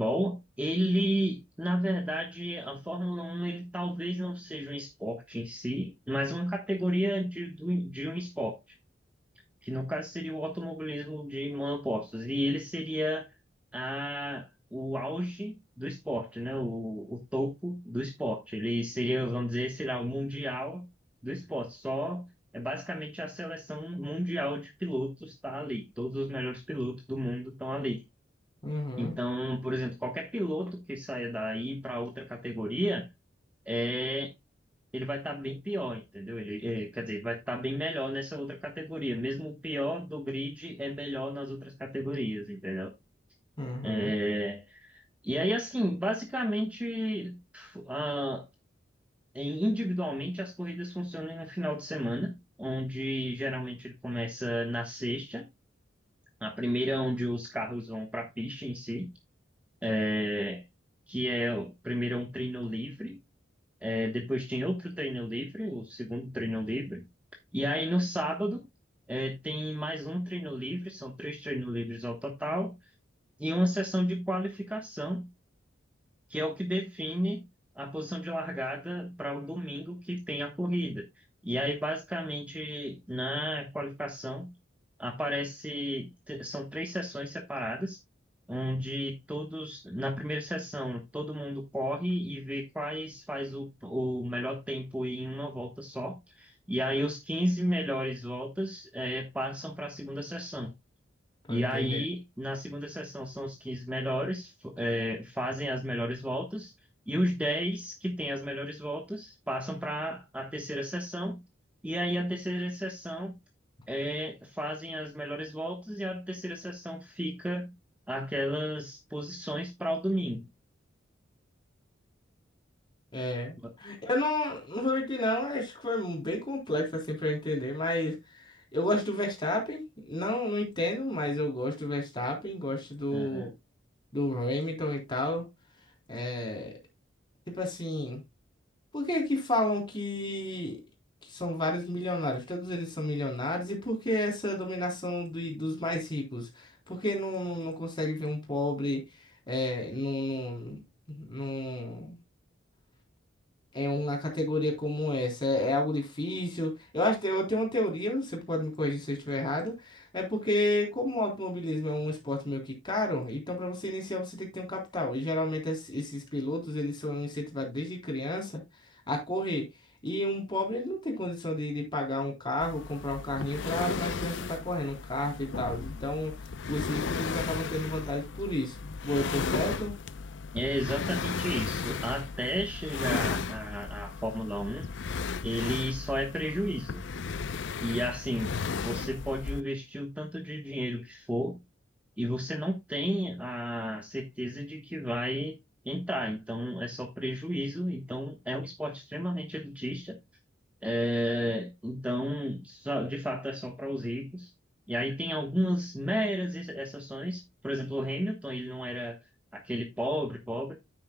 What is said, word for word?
Bom, ele, na verdade, a Fórmula Um ele talvez não seja um esporte em si, mas uma categoria de, do- de um esporte, que no caso seria o automobilismo de monopostos, e ele seria a, o auge do esporte, né? O, o topo do esporte. Ele seria, vamos dizer, será o mundial do esporte. Só é basicamente a seleção mundial de pilotos está ali. Todos os melhores pilotos do mundo estão ali. Uhum. Então, por exemplo, qualquer piloto que saia daí para outra categoria, é, ele vai estar bem pior, entendeu? Ele, é, quer dizer, vai estar bem melhor nessa outra categoria. Mesmo o pior do grid é melhor nas outras categorias, entendeu? Uhum. É, e aí, assim, basicamente, ah, em- individualmente as corridas funcionam no final de semana, onde geralmente ele começa na sexta. A primeira é onde os carros vão para a pista em si, é, que é o primeiro é um treino livre. É, depois tem outro treino livre, o segundo treino livre. E aí no sábado é, tem mais um treino livre, são três treinos livres ao total, e uma sessão de qualificação, que é o que define a posição de largada para o domingo que tem a corrida. E aí, basicamente, na qualificação, aparece, t- são três sessões separadas, onde todos, na primeira sessão, todo mundo corre e vê quais faz o, o melhor tempo em uma volta só. E aí, os quinze melhores voltas eh, passam para a segunda sessão. Tô E entendendo. aí, na segunda sessão, são os quinze melhores, f- é, fazem as melhores voltas, e os dez que têm as melhores voltas passam para a terceira sessão, e aí a terceira sessão é, fazem as melhores voltas, e a terceira sessão fica aquelas posições para o domingo. É. Eu não, não vou mentir, não. Acho que foi bem complexo assim pra eu entender, mas eu gosto do Verstappen. Não, não entendo, mas eu gosto do Verstappen, gosto do, Aham. do Hamilton e tal. É, tipo assim, por que que falam que, que são vários milionários? Todos eles são milionários, e por que essa dominação do, dos mais ricos? Por que não, não, não consegue ver um pobre é, num, num, em uma categoria como essa? É, é algo difícil? Eu acho que eu tenho uma teoria, você pode me corrigir se eu estiver errado. É porque, como o automobilismo é um esporte meio que caro, então para você iniciar você tem que ter um capital. E geralmente es- esses pilotos eles são incentivados desde criança a correr. E um pobre ele não tem condição de, de pagar um carro, comprar um carrinho para a criança estar correndo, um kart e tal. Então, os ricos eles acabam tendo vantagem por isso. Boa, eu tô certo? É exatamente isso. Até chegar a, a Fórmula Um, ele só é prejuízo. E assim, você pode investir o tanto de dinheiro que for e você não tem a certeza de que vai entrar. Então, é só prejuízo. Então, é um esporte extremamente elitista. É, então, só- de fato, é só para os ricos. E aí tem algumas meras ex- exceções. Por exemplo, o Hamilton, ele não era aquele pobre, pobre.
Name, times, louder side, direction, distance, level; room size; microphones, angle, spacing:
voice 1, 0.0-8.6 9.6-13.3 13.7-14.5 14.7-20.9 21.2-22.3 22.5-28.0 29.0-33.1 33.7-34.3 34.9-42.9 43.8-48.5 49.3-55.4 56.4-59.1 59.8-60.6 61.1-63.2 63.8-67.0 67.5-68.7 69.1-72.7 73.4-75.3 76.3-77.4 77.8-81.0 81.4-84.5 85.0-88.0 88.5-100.7 101.5-106.7 107.1-111.4 111.8-113.3 113.9-117.7 118.1-120.5 123.6-123.7 133.1-133.5 180.5-184.9 185.4-187.0 187.8-188.5 188.8-191.6 192.2-195.5 195.8-200.2 200.8-204.5 204.9-209.2 209.5-210.8, equal, 5° right, 1.2 m, -33 dB
voice 2, 28.6-29.2 43.6-44.1 101.5-102.0 123.1-133.5 134.1-135.5 136.1-136.7 137.5-138.2 138.9-140.8 141.2-149.0 149.5-150.8 151.1-152.2 153.7-168.6 169.1-169.7 170.0-176.4 176.7-180.0, left 1 dB, 25° left, 3.5 m, -31 dB
sound 1, 172.6-189.6, left 5 dB, 70° left, 0.5 m, -35 dB
9.8 x 8.8 x 2.2 m
head